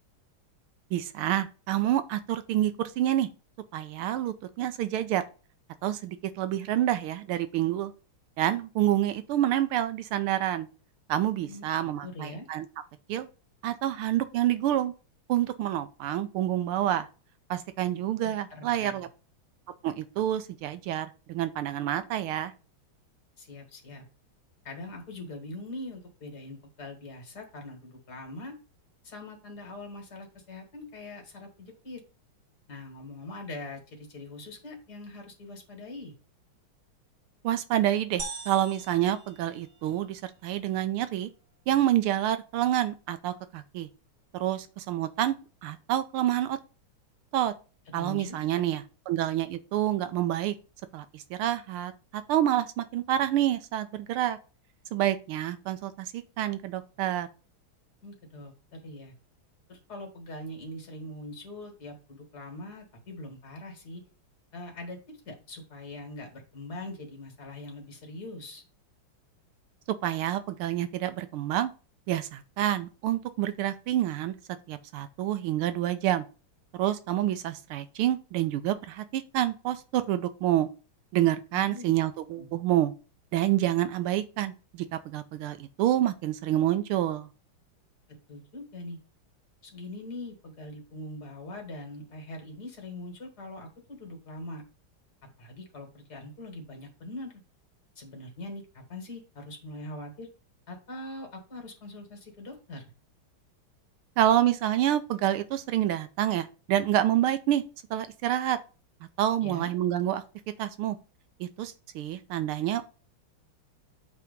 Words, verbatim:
Bisa, kamu atur tinggi kursinya nih, supaya lututnya sejajar atau sedikit lebih rendah ya dari pinggul, dan punggungnya itu menempel di sandaran. Kamu Hmm, bisa betul memakai ya. pansel kecil atau handuk yang digulung untuk menopang punggung bawah. Pastikan juga layar Ngerti. laptopmu itu sejajar dengan pandangan mata ya. Siap, siap. Kadang aku juga bingung nih untuk bedain pegal biasa karena duduk lama sama tanda awal masalah kesehatan kayak saraf kejepit. Nah, ngomong-ngomong ada ciri-ciri khusus nggak yang harus diwaspadai? Waspadai deh kalau misalnya pegal itu disertai dengan nyeri yang menjalar ke lengan atau ke kaki, terus kesemutan atau kelemahan otot. Kalau Terus, misalnya nih ya, pegalnya itu nggak membaik setelah istirahat atau malah semakin parah nih saat bergerak, sebaiknya konsultasikan ke dokter. hmm, ke dokter ya. Terus kalau pegalnya ini sering muncul tiap duduk lama tapi belum parah sih, eh, ada tips nggak supaya nggak berkembang jadi masalah yang lebih serius? Supaya pegalnya tidak berkembang, biasakan untuk bergerak ringan setiap satu hingga dua jam. Terus kamu bisa stretching dan juga perhatikan postur dudukmu. Dengarkan Hmm, sinyal gitu. tubuhmu. Dan jangan abaikan jika pegal-pegal itu makin sering muncul. Betul juga nih. Segini nih, pegal di punggung bawah dan leher ini sering muncul kalau aku tuh duduk lama. Apalagi kalau kerjaanku lagi banyak bener. Sebenarnya nih, kapan sih harus mulai khawatir? Atau aku harus konsultasi ke dokter? Kalau misalnya pegal itu sering datang ya, dan nggak membaik nih setelah istirahat, atau Ya, mulai mengganggu aktivitasmu, itu sih tandanya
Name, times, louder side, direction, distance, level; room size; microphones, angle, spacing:
voice 1, 0.9-3.3 3.7-5.2 5.8-7.9 8.4-10.7 11.1-12.7 13.1-13.3 13.6-14.9 15.3-17.1 17.5-19.1 19.8-22.5 37.4-41.3 41.7-43.9 44.4-46.6 47.3-47.5 47.9-50.5 50.9-54.4 54.9-57.3 70.0-71.7 72.1-74.3 74.7-76.2 76.7-80.7 81.1-82.9 83.3-87.3 104.2-107.6 107.9-108.6 109.2-110.2 110.6-111.0 111.4-112.8, right 12 dB, 90° right, 1.6 m, -28 dB
voice 2, 11.5-12.5 18.2-19.1 23.4-24.0 24.6-28.5 29.0-32.0 32.7-36.1 47.9-48.6 58.0-59.1 59.7-64.0 64.5-65.0 65.3-68.6 81.5-81.9 82.4-82.5 88.3-89.0 89.6-94.6 95.4-97.4 98.0-100.3 100.7-102.8 109.4-109.7, left 1 dB, 50° left, 2.3 m, -42 dB
sound 1, 38.2-40.1, right 4 dB, 50° right, 1.5 m, -41 dB
8.3 x 3.5 x 5.3 m
omnidirectional pair, 2.3 m